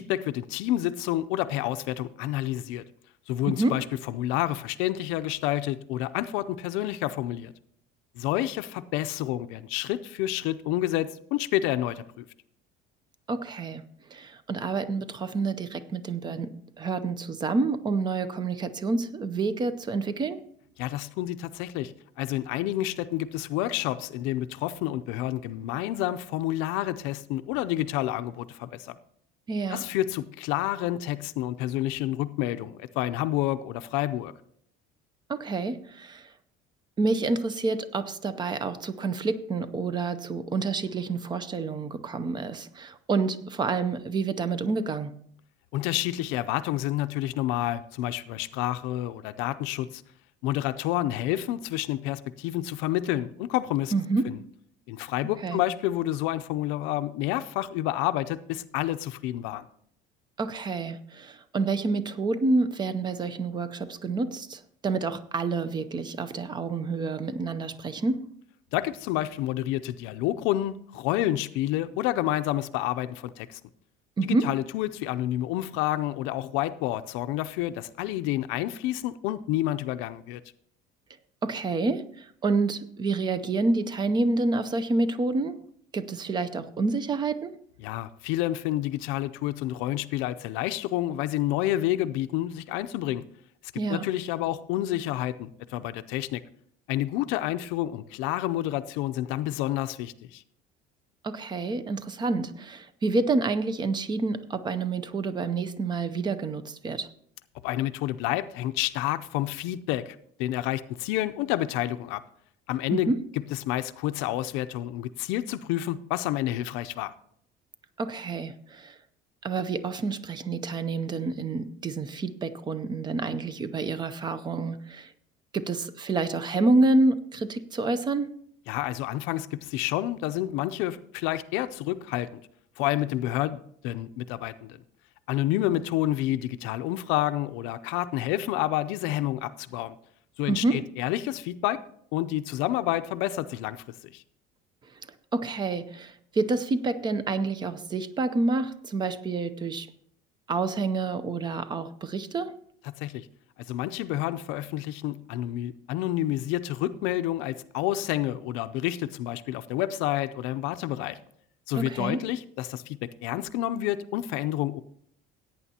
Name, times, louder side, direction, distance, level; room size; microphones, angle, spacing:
voice 1, 0.0-2.8 3.3-7.5 8.2-12.3 20.8-28.9 29.7-34.3 45.7-50.0 50.4-53.9 54.2-54.4 54.9-59.7 68.7-73.6 74.2-80.4 87.8-93.2 93.9-96.4 96.9-100.4 107.6-112.2 112.7-113.1 113.5-117.1 128.7-132.4 132.8-134.8 135.3-140.0 140.4-141.8 142.1-144.2 153.0-153.3 153.7-161.2 161.7-164.8, left 14 dB, 80° left, 0.5 m, -29 dB
voice 2, 13.3-13.8 14.1-16.5 16.8-20.4 29.5-29.8 35.3-36.3 37.0-45.1 53.9-54.2 55.4-55.6 60.4-68.3 74.2-74.5 81.4-85.6 85.9-87.5 93.8-94.1 101.2-107.1 112.9-113.2 118.0-119.0 119.4-125.1 125.5-128.3 140.5-140.8 145.3-149.9 150.5-152.5 161.8-162.2, right 3 dB, 20° right, 0.5 m, -28 dB
17.0 x 9.0 x 2.8 m
cardioid pair, 150°, 20 cm